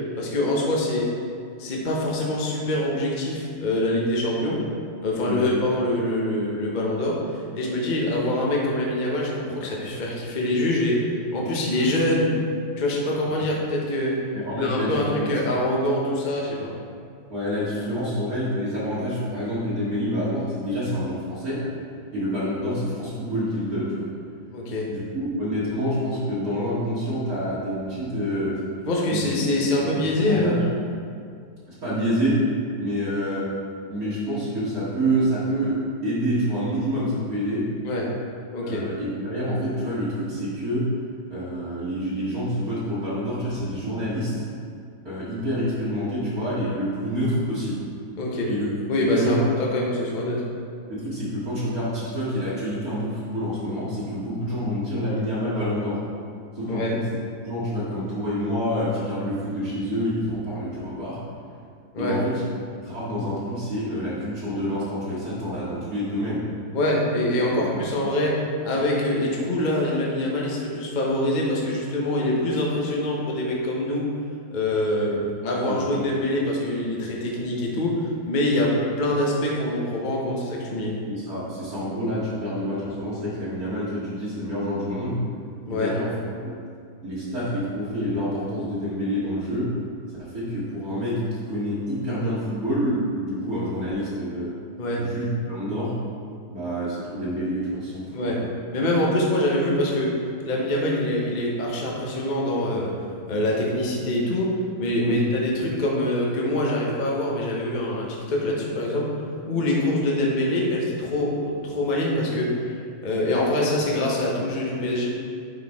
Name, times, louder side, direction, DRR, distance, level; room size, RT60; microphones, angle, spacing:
voice 1, 0.2-1.1 1.6-4.6 5.0-12.3 12.8-14.1 14.6-16.7 24.5-24.9 28.8-30.6 37.8-38.1 38.5-38.8 48.2-48.5 48.9-50.4 56.7-56.9 61.9-62.2 66.7-68.4 68.6-74.1 74.5-75.1 75.4-78.7 79.0-80.9 85.7-85.9 94.8-95.0 98.1-98.4 98.7-100.1 100.4-102.9 103.3-104.5 104.8-109.1 109.4-112.7 113.0-115.1, left 1 dB, 35° left, -3 dB, 0.8 m, -24 dB
voice 2, 14.3-15.3 17.3-21.6 22.1-24.1 24.9-28.6 29.1-29.2 29.7-30.6 31.7-32.4 32.8-33.4 33.9-35.8 36.0-37.6 38.6-40.8 41.3-44.3 45.1-47.8 48.5-48.7 49.2-49.4 50.9-56.0 56.6-57.0 57.4-61.2 62.0-62.4 62.8-66.4 67.5-67.8 75.1-75.2 75.7-75.9 81.1-85.2 85.7-86.1 86.4-86.6 87.0-89.7 90.2-91.2 91.5-94.5 95.0-95.9 96.5-98.5 105.0-105.2, equal, 45° right, -11 dB, 2.1 m, -27 dB
9.6 x 4.6 x 3.6 m, 2.2 s
omnidirectional pair, 2.1 m